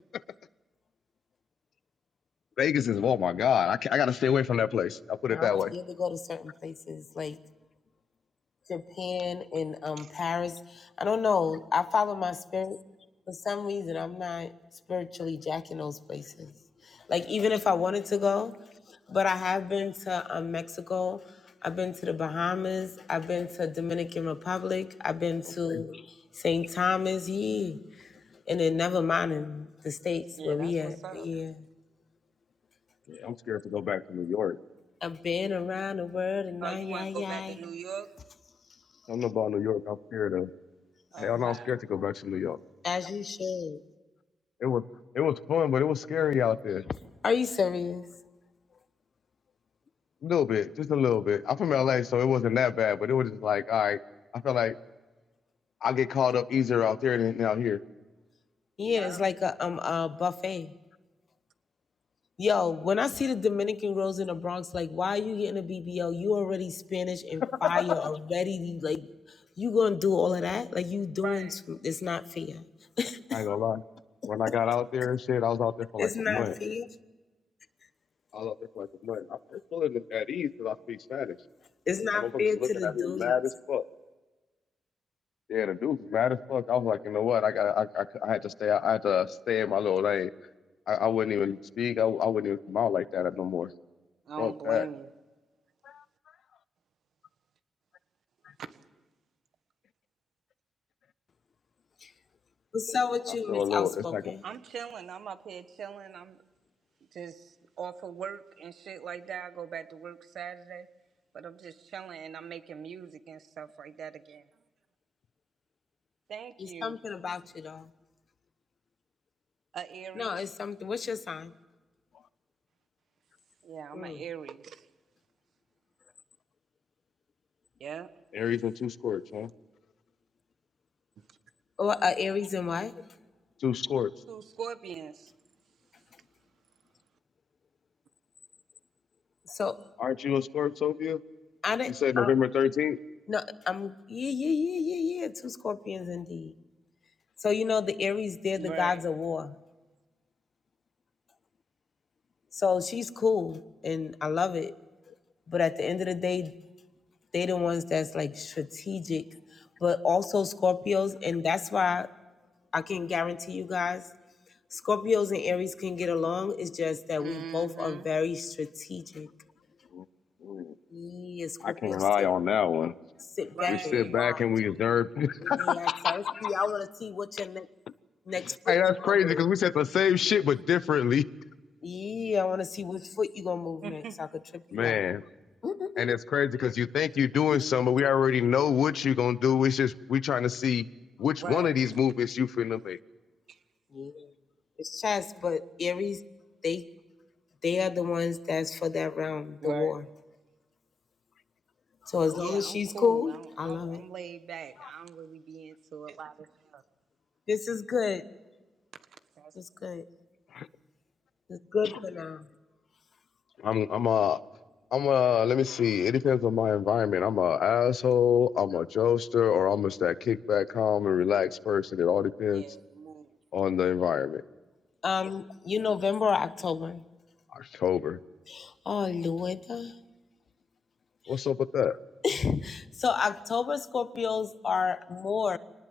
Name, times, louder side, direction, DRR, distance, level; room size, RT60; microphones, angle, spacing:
voice 1, 2.6-5.7 25.6-25.8 33.1-34.6 39.1-40.5 41.2-42.6 44.6-44.8 45.1-46.8 50.2-54.0 54.3-54.8 55.8-57.8 67.4-68.1 73.3-73.8 74.2-76.5 78.3-81.4 82.1-83.8 85.5-90.3 90.9-93.7 94.4-94.9 95.8-96.0 103.5-104.2 128.3-129.5 133.6-134.1 140.0-141.2 141.9-143.0 169.9-170.0 170.4-170.7 171.6-172.9 173.7-176.5 177.4-177.5 178.4-181.3 184.7-185.2 186.0-190.9 191.2-193.0 210.5-210.7 213.6-214.4 214.9-222.6 223.5-224.4 227.5-228.2 231.3-232.0, left 8 dB, 80° left, 17 dB, 0.8 m, -27 dB
voice 2, 5.3-7.4 8.7-12.8 13.3-14.5 14.9-16.5 16.8-18.5 18.9-21.3 21.6-31.6 35.0-37.6 42.8-43.8 47.2-48.1 58.8-60.7 62.4-69.1 69.6-72.6 73.0-73.4 74.5-74.6 76.0-76.9 81.9-83.3 102.0-102.1 102.7-104.4 116.6-117.9 120.2-121.5 123.9-124.2 131.8-133.0 139.5-139.8 141.6-142.3 143.3-146.5 147.4-149.5 152.5-154.7 155.5-156.5 157.3-159.3 159.8-162.1 162.7-164.1 164.7-169.3 170.9-172.3 173.4-174.4 175.4-177.7 178.3-179.4 181.8-184.3 184.7-185.0 185.6-186.2 193.9-194.3 194.8-196.2 196.6-196.9 197.6-200.0 202.1-204.0 207.5-208.2 209.5-210.1 211.5-212.5 225.0-227.0 228.5-229.9 231.3-231.4 232.2-235.6, left 6 dB, 50° left, 14 dB, 1.1 m, -30 dB
voice 3, 30.4-31.4 36.6-38.1 41.1-41.7 58.9-59.2 71.2-71.6 94.3-95.1 98.6-98.8 104.4-106.4 107.1-110.9 111.3-114.5 116.3-117.0 119.7-120.5 123.6-124.9 127.8-128.1 134.3-135.3 148.6-149.0 167.2-168.1 173.6-174.2 180.2-180.5 183.8-184.2 191.4-191.8 193.5-193.6 199.6-199.9 202.4-206.8 209.4-209.5 222.5-223.4, right 7 dB, 75° right, 11 dB, 1.4 m, -41 dB
25.0 x 19.5 x 7.5 m, 1.2 s
cardioid pair, 105°, 0 cm